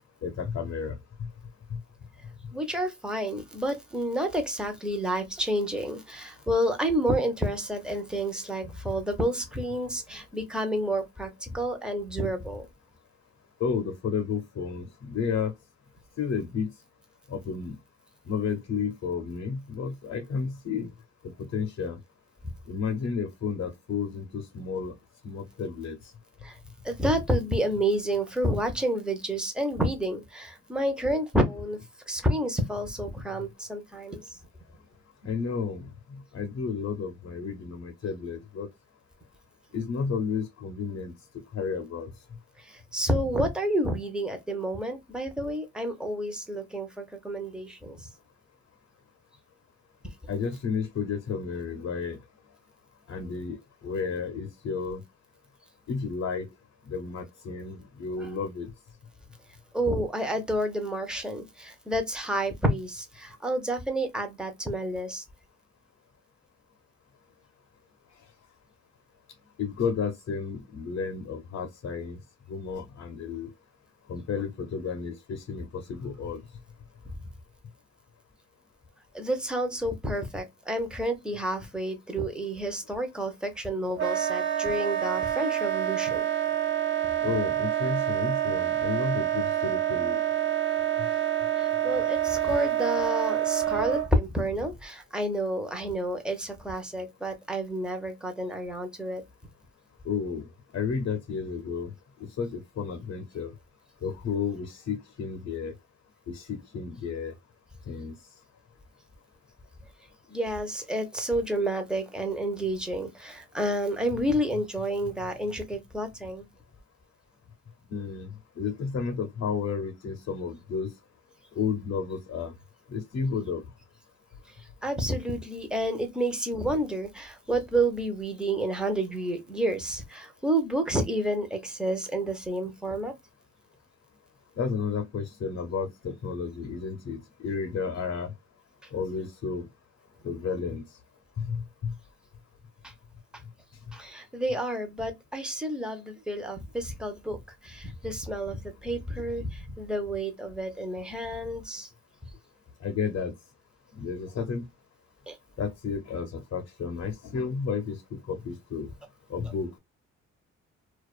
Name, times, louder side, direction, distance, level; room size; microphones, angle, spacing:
voice 1, 0.2-1.0 13.6-15.5 16.2-16.7 17.3-17.8 18.3-20.9 21.4-22.0 22.7-24.9 25.2-26.0 35.2-38.7 39.7-41.1 41.5-42.1 50.3-52.2 53.1-53.6 53.8-55.0 55.9-56.5 56.9-58.7 69.6-72.2 72.5-73.5 74.1-76.4 87.2-90.2 100.0-100.5 100.7-101.9 102.2-103.5 104.0-105.7 106.3-107.3 107.9-108.1 117.9-120.9 121.6-122.5 122.9-123.6 134.6-138.3 138.9-139.6 140.2-140.8 141.4-141.9 152.8-153.3 153.9-154.7 155.6-158.9 159.3-159.8, left 6 dB, 55° left, 0.7 m, -32 dB
voice 2, 2.5-12.7 26.4-26.6 26.8-31.8 32.1-34.4 42.6-48.1 58.2-58.3 59.7-65.2 79.1-86.3 91.6-99.2 110.3-116.5 124.8-133.1 142.8-142.9 143.9-151.9 155.3-155.4, right 1 dB, 5° right, 0.7 m, -30 dB
Wind instrument woodwind instrument, 84.0-94.1, right 11 dB, 40° right, 0.7 m, -27 dB
2.4 x 2.3 x 2.4 m
cardioid pair, 90°, 30 cm